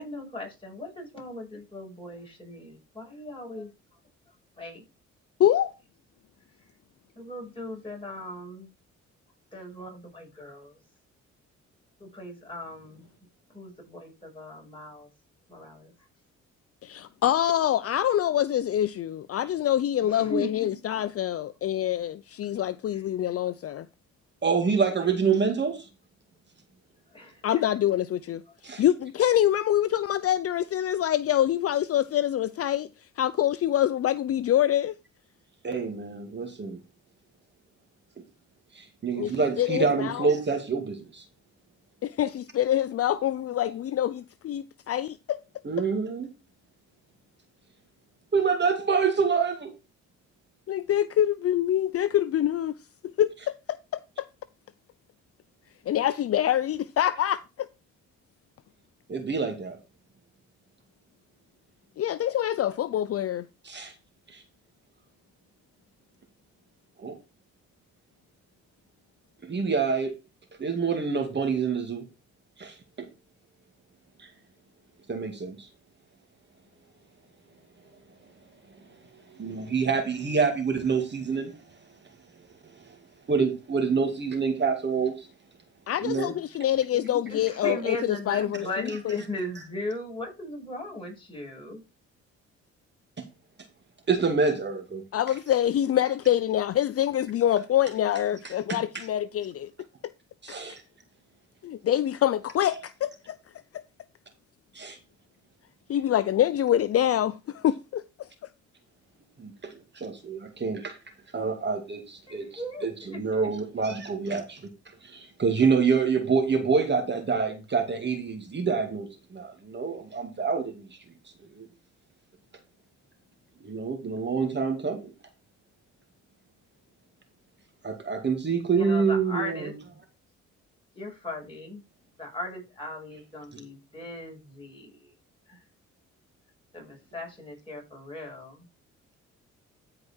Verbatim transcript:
no question. What is wrong with this little boy, Shanice? Why he always wait? Who? The little dude that um that love the white girls. Who plays um who's the voice of uh Miles Morales? Oh, I don't know what's his issue. I just know he in love with Haley Steinfeld, and she's like, "Please leave me alone, sir." Oh, he like Original Mentos? I'm not doing this with you. You, Kenny, remember we were talking about that during Sinners? Like, yo, he probably saw Sinners and was tight. How close she was with Michael B. Jordan. Hey, man, listen. Nigga, if you like to pee down them floats, that's your business. She spit in his mouth when we was like, we know he's pee tight. Mm-hmm. We let that spy saliva. Like, that could have been me. That could have been us. And now she married. It'd be like that. Yeah, I think she went to a football player. Oh. He be alright. There's more than enough bunnies in the zoo. If that makes sense. You know, he happy. He happy with his no seasoning. With his with his no seasoning casseroles. I just hope his shenanigans don't get um, into the Spider-Verse. Bunnies in the zoo. What is wrong with you? It's the meds, Erica. I would say he's medicated now. His zingers be on point now, Erica. Now that he's medicated, they be coming quick. He be like a ninja with it now. Trust me, I can't. Uh, I, it's it's it's a neurological reaction. Cause you know your your boy your boy got that di- got that A D H D diagnosis now. You know I'm, I'm valid in these streets. Dude. You know it's been a long time coming. I, I can see clearly. You know the artist. You're funny. The artist alley is gonna be busy. The recession is here for real.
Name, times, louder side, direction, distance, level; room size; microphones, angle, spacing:
voice 1, 0.0-3.7 4.6-4.8 7.2-8.7 9.5-10.8 12.0-13.0 13.5-15.1 15.5-15.9 20.0-20.8 22.9-23.0 23.4-23.5 25.0-25.1 27.1-27.6 86.9-91.8 112.3-113.5 128.5-129.7 130.9-131.8 132.2-135.1 135.5-135.6 136.7-138.7, left 1 dB, 15° left, 7.0 m, -38 dB
voice 2, 5.4-5.7 16.8-23.9 27.4-28.4 28.8-32.9 33.2-34.9 39.1-40.3 42.0-45.4 50.7-52.7 53.2-53.5 55.9-57.7 62.0-63.4 85.9-89.2 95.1-99.7 101.6-103.4 105.9-108.0, left 11 dB, 50° left, 0.5 m, -25 dB
voice 3, 24.4-25.9 28.6-28.8 35.6-36.8 38.7-41.2 45.6-46.3 48.3-49.7 59.1-59.8 63.6-63.9 64.3-64.4 67.0-67.1 69.4-70.1 70.6-72.0 72.6-72.7 74.2-74.3 75.1-75.7 79.4-81.5 83.3-85.3 86.0-86.3 94.1-95.0 98.7-99.1 100.4-100.8 104.7-105.0 109.4-109.5 109.9-111.0 111.3-112.4 113.1-114.6 115.0-120.9 121.6-121.7 123.6-125.0 127.8-129.7, right 5 dB, 35° right, 2.2 m, -26 dB
13.5 x 4.9 x 4.3 m
cardioid pair, 90°, 30 cm